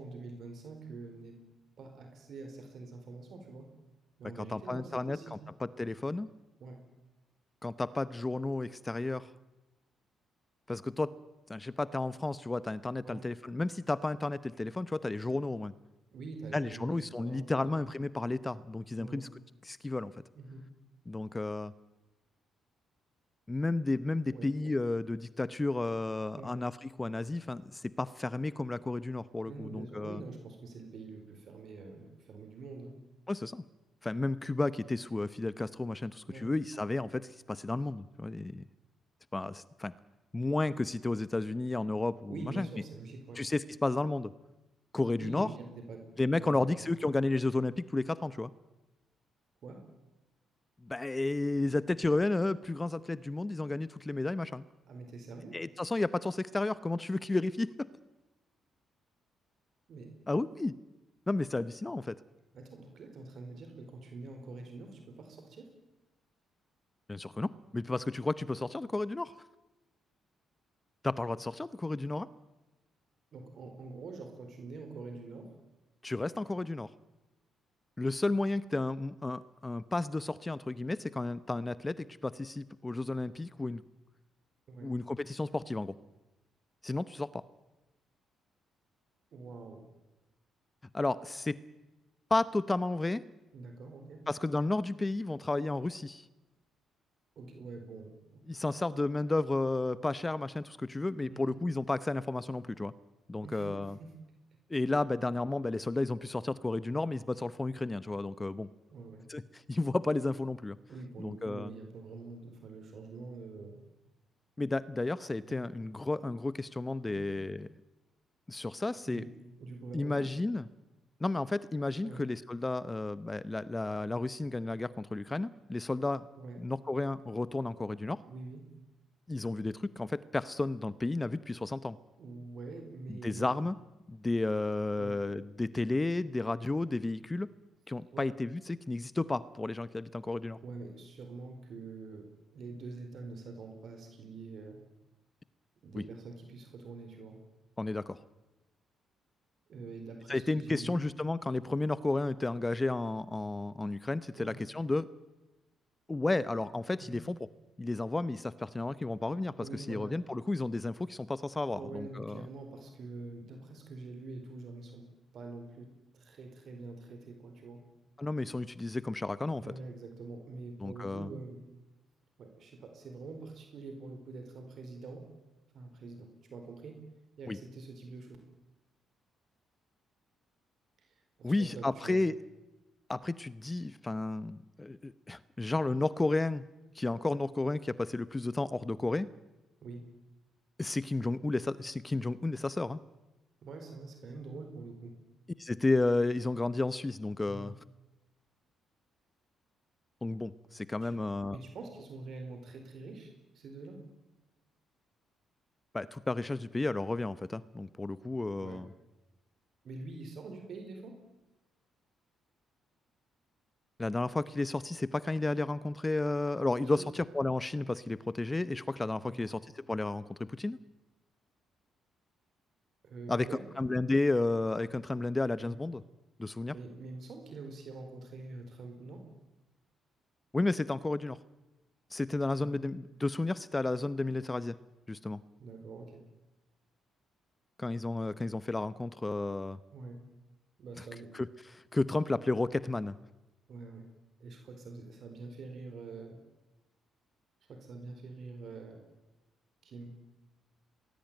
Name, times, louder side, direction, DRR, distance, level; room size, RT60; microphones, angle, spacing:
voice 1, 0.0-1.4 1.8-3.7 4.2-5.5 6.6-6.8 13.0-13.3 16.1-17.6 19.0-19.3 20.4-20.7 24.3-24.7 26.4-26.6 29.5-33.0 36.3-36.5 42.3-43.4 45.2-46.9 49.6-49.8 54.9-55.6 59.9-60.1 62.5-65.7 73.3-75.5 84.7-84.9 89.3-89.9 93.5-94.3 97.4-98.4 98.8-98.9 99.3-99.4 101.3-101.6 103.4-104.1 108.9-109.2 110.9-113.8 115.5-115.6 117.1-117.3 119.0-119.3 119.6-120.3 122.0-122.2 126.4-126.6 128.3-128.7 132.2-133.5 135.0-135.2 138.1-138.2 140.6-144.8 145.8-147.4 149.7-151.1 154.4-154.7 157.0-157.3 159.6-160.2 161.7-165.1 165.3-167.8 169.6-171.6 172.4-175.3 175.7-177.0 177.4-178.4 181.0-181.1 181.4-182.2 189.8-190.1 193.6-195.2 197.5-197.7 201.0-201.2 201.5-204.0 208.6-208.8 209.8-211.2 216.8-217.1 219.2-219.4 223.0-223.6 225.6-225.8 226.7-229.3 232.6-233.0 235.6-236.2 239.9-240.2 240.8-241.3 243.7-244.1 244.4-246.4 247.7-249.0 249.8-250.1, right 3 dB, 60° right, 5 dB, 4.5 m, -45 dB
voice 2, 4.5-6.3 7.6-9.3 10.7-11.1 11.5-15.7 16.5-19.3 19.7-20.1 21.1-21.7 23.5-30.2 33.3-33.6 34.0-38.6 39.3-39.9 40.3-42.7 43.4-44.3 44.9-45.5 46.2-48.5 50.8-54.6 55.5-57.9 60.3-60.8 61.3-62.1 67.1-69.3 71.0-72.3 76.0-76.9 78.0-83.8 84.8-85.9 86.8-87.4 90.9-91.6 92.3-93.2 94.3-96.2 98.5-102.9 103.3-104.0 104.7-108.7 109.3-110.8 111.2-111.7 114.6-117.7 118.5-119.2 119.9-120.6 121.2-126.3 126.6-128.2 129.3-132.0 133.1-133.7 134.1-137.5 137.9-140.6 147.8-148.2 150.3-155.1 156.1-157.4 157.8-162.5 168.2-169.7 170.8-171.3 177.5-177.6 181.4-182.4 183.1-186.6 186.9-189.3 190.8-193.0 195.6-197.7 200.2-201.6 205.9-208.9 214.0-220.8 223.3-223.5 223.8-226.0 226.4-226.7 230.5-231.4 232.1-234.8 235.1-235.4 237.8-239.8 241.3-241.5 241.7-243.1, left 2 dB, 20° left, 16 dB, 0.9 m, -32 dB
23.0 x 20.0 x 9.2 m, 1.0 s
cardioid pair, 90°, 0 cm